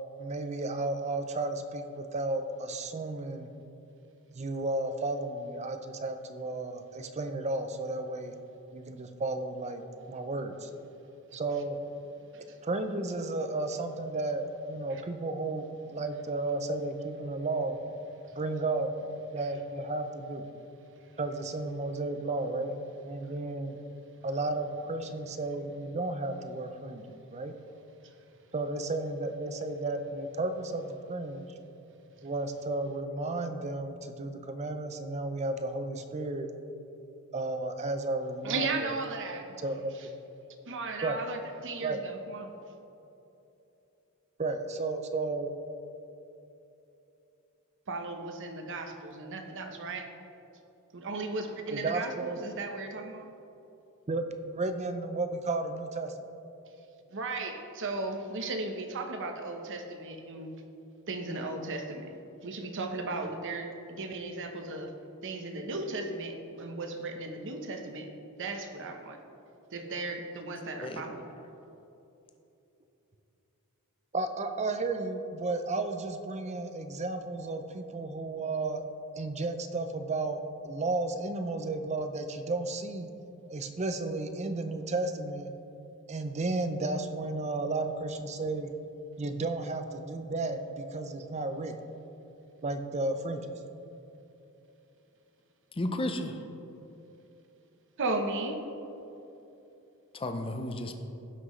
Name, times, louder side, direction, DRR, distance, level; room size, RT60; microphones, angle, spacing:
voice 1, 0.2-3.5 4.3-8.3 8.7-9.8 10.1-10.7 11.3-11.8 12.6-15.6 15.9-17.8 18.3-18.9 19.3-20.5 21.2-22.8 23.1-23.8 24.2-27.0 27.3-27.5 28.5-31.5 32.2-36.5 37.3-39.0 39.6-40.1 41.0-41.2 41.8-42.0 44.4-45.5 51.7-52.4 54.1-56.1 74.1-78.8 79.2-83.1 83.5-85.5 86.1-88.7 89.2-91.8 92.6-93.5, right 2 dB, 30° right, 7 dB, 0.5 m, -33 dB
voice 2, 12.2-12.6 14.9-15.0 28.0-28.1 38.4-39.6 39.9-40.1 40.7-42.5 47.9-50.1 50.9-53.3 57.1-60.5 61.1-62.2 62.4-64.9 65.2-68.1 68.4-69.2 69.7-71.2 98.0-98.6, right 3 dB, 55° right, 5 dB, 0.9 m, -36 dB
voice 3, 95.8-96.4 100.1-100.9, left 1 dB, 25° left, 6 dB, 0.6 m, -33 dB
16.0 x 6.0 x 3.2 m, 2.9 s
head